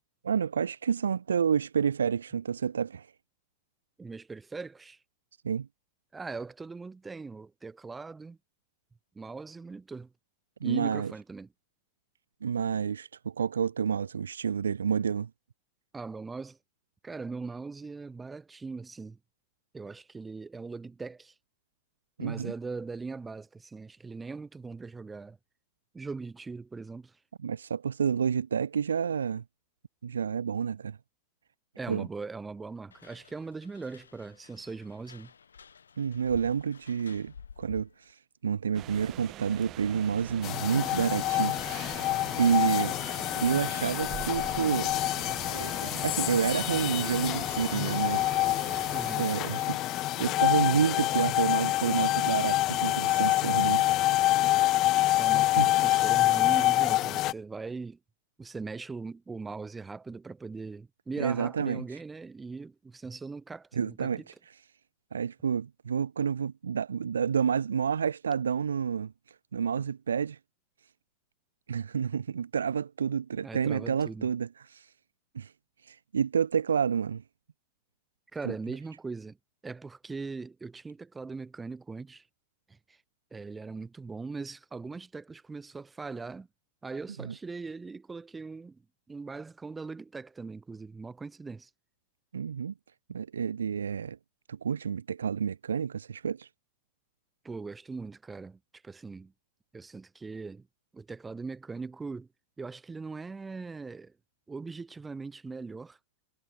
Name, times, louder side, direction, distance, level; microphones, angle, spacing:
voice 1, 0.2-3.1 5.4-5.7 10.6-11.1 12.4-15.3 22.2-22.5 27.4-29.4 30.0-31.0 31.9-32.1 36.0-42.0 42.4-43.0 43.4-44.9 45.5-48.6 49.2-53.8 54.1-54.2 55.6-55.7 61.2-61.8 63.7-64.2 65.1-69.1 69.5-70.4 71.7-74.9 75.3-75.5 75.8-77.2 78.4-78.5 87.2-87.3 92.3-92.7 93.1-94.2 94.5-96.5, right 7 dB, 70° right, 0.5 m, -29 dB
voice 2, 4.0-5.0 6.1-8.4 9.2-10.1 10.6-11.5 15.9-16.6 17.0-19.2 19.7-21.3 22.2-25.4 25.9-27.2 31.8-35.3 48.9-49.3 55.2-58.0 58.4-64.3 73.4-74.3 78.3-79.4 79.6-82.2 82.7-83.0 83.3-86.5 86.8-88.8 89.1-91.7 97.4-99.3 99.7-100.7 100.9-102.3 102.6-104.1 104.5-106.0, right 4 dB, 10° right, 3.5 m, -40 dB
sound 1, 32.9-38.1, left 6 dB, 70° left, 2.1 m, -51 dB
sound 2, 38.7-49.2, right 15 dB, 35° right, 2.2 m, -44 dB
sound 3, 40.4-57.3, left 16 dB, 35° left, 0.6 m, -27 dB
figure-of-eight pair, 90°, 0 cm